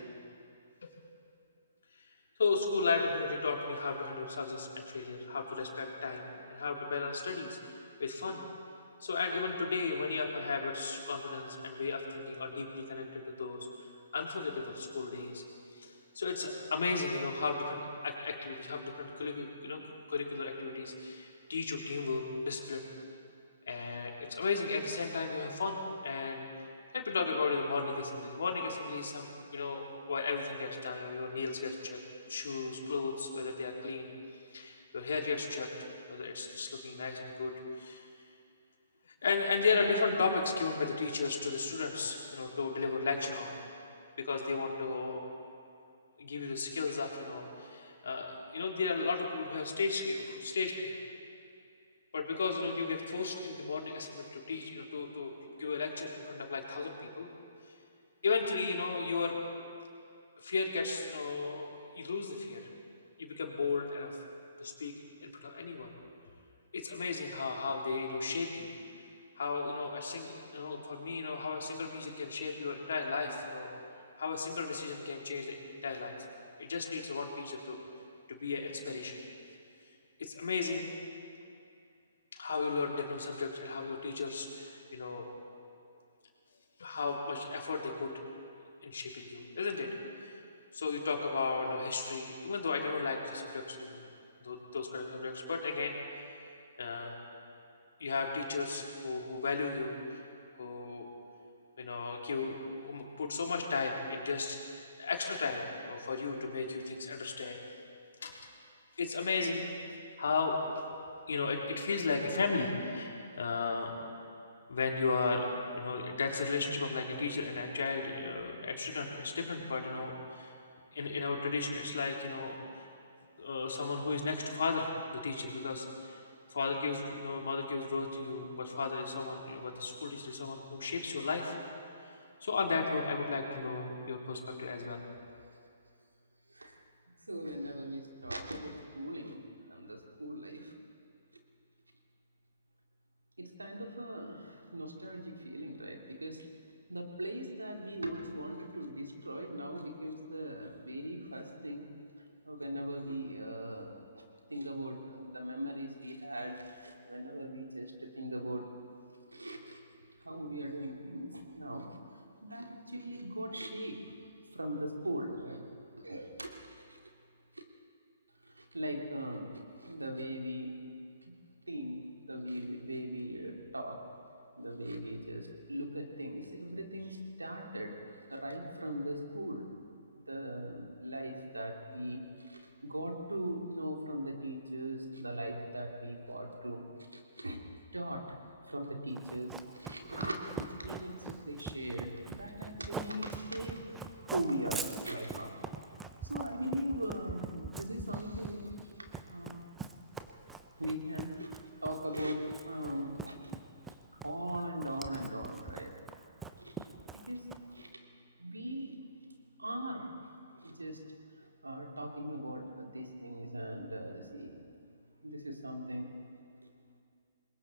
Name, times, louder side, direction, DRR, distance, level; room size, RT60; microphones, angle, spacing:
voice 1, 2.4-7.6 8.0-8.4 9.0-13.7 14.1-15.4 15.8-19.8 20.1-22.9 23.7-26.7 26.9-32.0 32.3-34.1 34.5-35.7 36.1-38.0 39.2-43.6 44.2-45.2 46.2-51.0 52.1-57.3 58.2-59.4 60.4-62.7 63.2-64.1 64.6-64.9 65.2-65.9 66.7-68.7 69.4-73.7 74.2-76.2 76.6-77.8 78.3-79.2 80.2-80.9 82.3-85.3 86.8-88.1 88.8-89.9 90.2-90.4 90.7-94.1 94.4-95.9 96.8-97.2 98.0-100.0 100.6-101.1 101.8-107.6 108.2-108.4 109.0-109.6 110.2-110.6 111.3-114.0 114.7-115.5 115.7-120.5 120.9-122.9 123.4-126.2 126.5-131.6 132.4-135.0, left 4 dB, 60° left, 0 dB, 3.6 m, -34 dB
voice 2, 136.5-136.8 137.3-139.4 139.7-140.7 143.4-146.5 146.9-151.9 152.4-154.2 154.5-158.6 159.3-159.8 160.2-161.9 162.4-164.0 164.5-165.6 165.9-167.0 167.5-167.6 168.4-169.5 169.8-170.7 171.7-174.0 174.6-177.9 178.3-179.7 180.2-182.2 182.5-186.8 187.1-187.6 187.9-188.2 188.7-193.8 194.2-195.5 196.3-199.6 200.8-202.4 202.6-203.5 204.2-205.9 206.6-206.8 207.1-207.4 207.7-208.0 208.4-208.9 209.6-210.1 210.6-211.0 211.4-214.6 215.2-216.1, right 1 dB, 80° right, 1 dB, 3.0 m, -39 dB
Run, 189.2-207.8, right 4 dB, 10° right, 0.8 m, -43 dB
27.5 x 21.5 x 4.3 m, 2.4 s
figure-of-eight pair, 125°, 0 cm